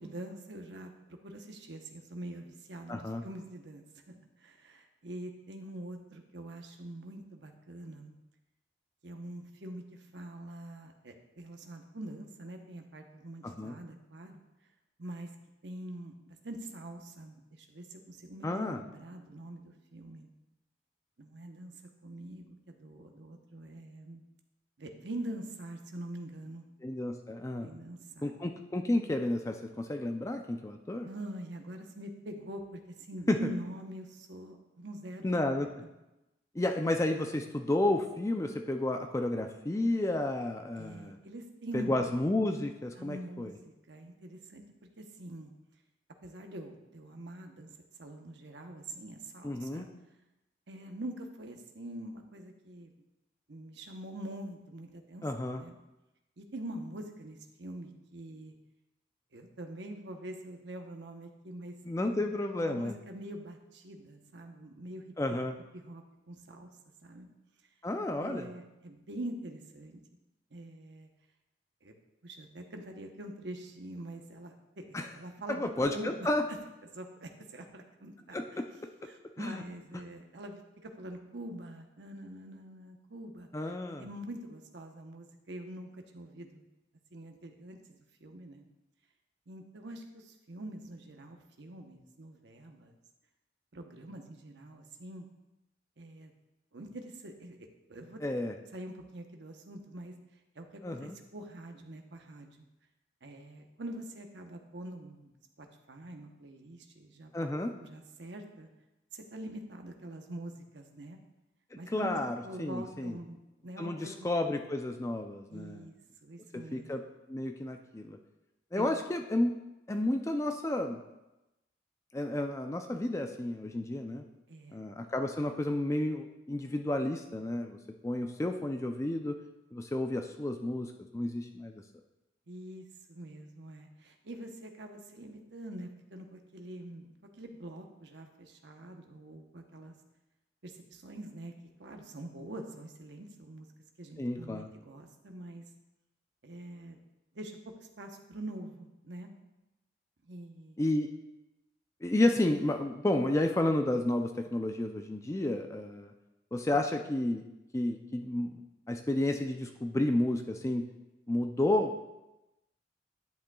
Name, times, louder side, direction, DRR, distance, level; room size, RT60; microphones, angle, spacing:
voice 1, 0.0-8.1 9.0-14.4 15.0-15.3 15.6-20.3 21.2-24.2 24.8-26.6 27.6-28.4 31.0-35.9 40.7-42.1 43.0-44.6 45.0-45.5 46.2-49.9 50.7-52.9 53.5-55.8 56.4-58.5 59.3-65.1 65.7-66.7 67.0-67.3 68.1-70.0 70.5-71.1 71.8-71.9 72.2-76.3 76.9-78.6 79.0-86.6 87.1-88.7 89.5-93.0 93.7-95.3 96.0-96.3 96.7-98.2 98.7-100.1 100.5-102.7 103.2-107.3 107.8-108.7 109.1-111.2 111.7-112.2 112.4-114.3 115.5-115.9 116.2-116.9 118.7-118.9 124.5-124.8 132.5-140.0 140.6-141.5 141.8-143.7 144.0-145.6 146.4-147.0 147.3-147.6 148.0-149.3 150.2-150.8, right 1 dB, 70° right, 4 dB, 0.9 m, -45 dB
voice 2, 2.9-3.2 13.4-13.8 18.4-18.8 26.8-27.7 28.2-31.1 33.3-33.4 35.2-35.7 36.5-41.2 41.7-43.5 49.4-49.9 55.2-55.6 61.8-62.9 65.2-65.5 67.8-68.5 74.9-75.1 75.5-76.4 78.3-78.7 79.4-79.6 83.5-84.0 98.2-98.5 100.8-101.1 107.3-107.8 111.9-113.2 113.8-115.9 116.5-117.0 117.3-118.2 118.7-119.6 119.9-121.0 122.1-124.2 124.7-127.8 128.0-129.4 129.7-131.8 144.2-144.7 150.8-151.1 152.0-156.1 156.5-157.4 157.7-158.5 158.9-160.9 161.3-162.0, left 1 dB, 15° left, 5 dB, 0.4 m, -31 dB
10.5 x 8.5 x 2.3 m, 0.97 s
head